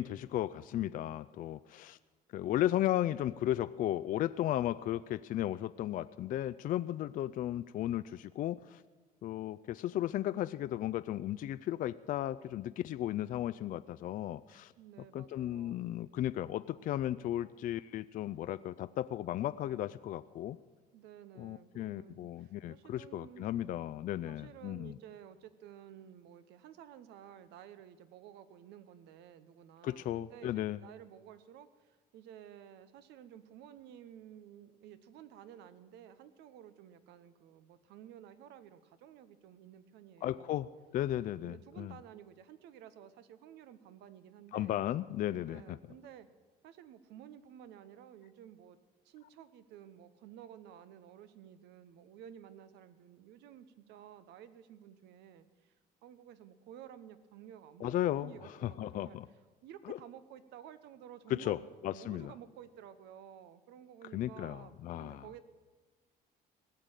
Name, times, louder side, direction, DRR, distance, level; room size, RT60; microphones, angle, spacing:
voice 1, 0.0-2.0 2.3-8.8 9.2-14.7 15.1-20.6 21.4-25.0 29.8-30.8 40.2-41.9 44.5-45.8 57.8-59.2 59.9-60.0 61.3-62.3 64.1-65.2, left 12 dB, 55° left, 14 dB, 0.4 m, -35 dB
voice 2, 14.8-15.9 20.9-23.5 24.2-40.6 41.1-44.8 45.4-46.3 46.6-48.8 49.0-55.8 56.0-59.2 59.6-65.4, right 10 dB, 85° right, 13 dB, 0.9 m, -53 dB
18.0 x 6.8 x 8.9 m, 1.3 s
cardioid pair, 110°, 17 cm